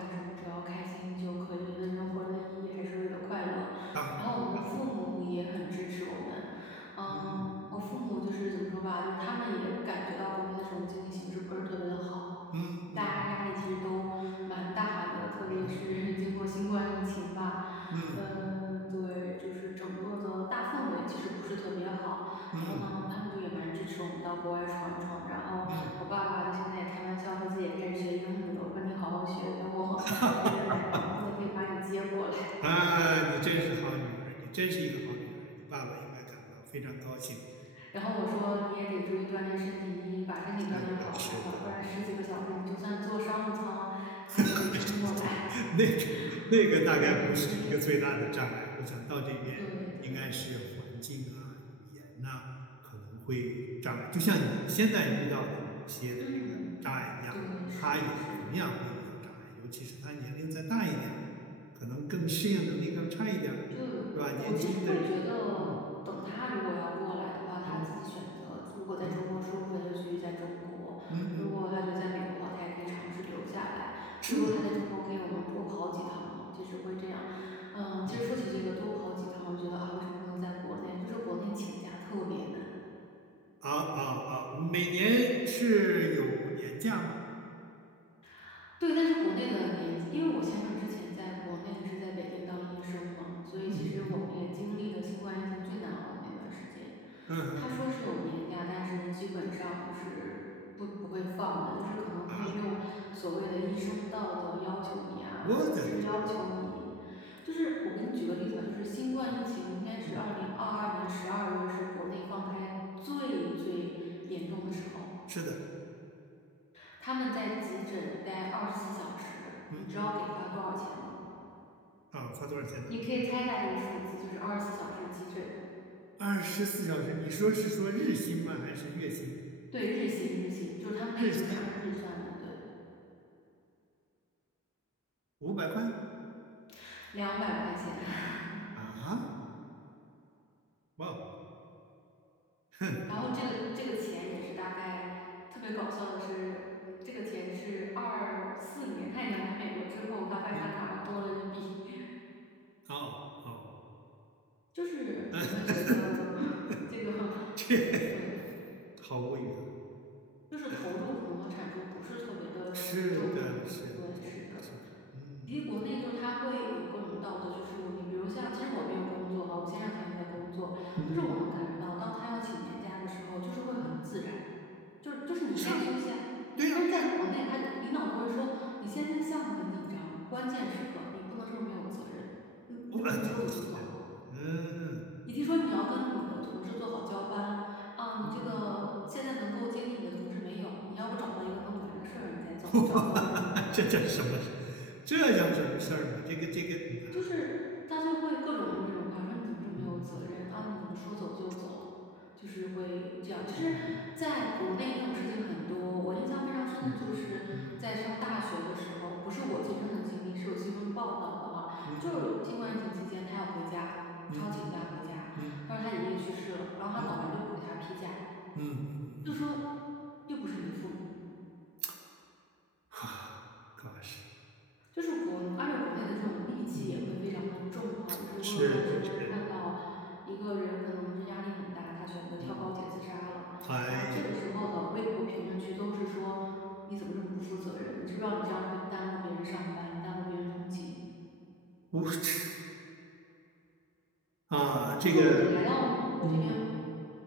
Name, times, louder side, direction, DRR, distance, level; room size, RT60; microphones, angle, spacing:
voice 1, 0.0-12.3 12.9-32.5 37.5-45.4 46.1-46.6 46.9-47.7 49.4-50.2 56.2-56.9 57.3-58.4 63.7-65.7 66.0-82.7 88.2-100.3 100.8-105.5 105.8-112.7 113.0-115.0 116.7-121.1 122.9-125.5 129.7-132.5 136.7-138.6 143.1-146.6 147.0-152.1 154.7-156.6 156.9-157.6 158.1-158.3 160.5-163.6 163.9-164.9 165.5-174.4 175.0-176.2 176.7-182.2 182.7-183.9 185.3-193.5 197.1-197.5 197.9-201.8 202.1-213.9 214.3-218.2 219.2-219.6 220.3-221.0 224.9-240.9 245.0-246.6, left 1 dB, 30° left, -7 dB, 2.9 m, -37 dB
voice 2, 12.5-13.0 15.5-15.9 17.9-18.2 22.5-22.8 25.6-25.9 30.1-31.0 32.6-37.4 40.7-41.6 44.3-44.8 45.5-49.6 50.0-52.4 52.8-56.2 56.5-56.6 56.8-57.3 57.8-61.2 61.8-63.6 64.1-65.1 65.6-65.8 67.6-67.9 69.0-69.2 71.1-71.5 74.2-74.5 78.0-78.2 83.6-87.2 93.7-94.2 97.3-97.7 102.3-102.5 105.4-105.9 110.0-110.2 115.3-115.6 119.7-119.9 122.1-122.9 126.2-129.3 131.2-131.6 135.4-135.9 138.8-139.2 141.0-141.2 142.7-143.0 150.5-150.7 152.9-153.2 153.4-153.7 155.3-156.0 156.4-156.8 157.6-158.0 159.0-159.6 160.7-160.9 162.7-164.4 165.1-165.5 171.0-171.1 173.8-173.9 175.6-175.8 176.6-177.1 182.9-183.2 184.3-185.0 188.2-188.4 192.6-193.2 193.5-197.2 199.8-200.3 203.6-203.8 206.8-207.1 207.5-207.8 211.8-212.1 214.3-214.5 215.4-215.6 217.0-217.1 218.5-219.3 221.8-221.9 222.9-223.4 223.8-224.2 226.7-227.1 228.4-229.6 232.4-232.7 233.6-234.2 241.9-242.6 244.5-245.5 246.2-246.6, right 2 dB, 80° right, 3 dB, 1.2 m, -32 dB
20.5 x 8.2 x 3.3 m, 2.7 s
head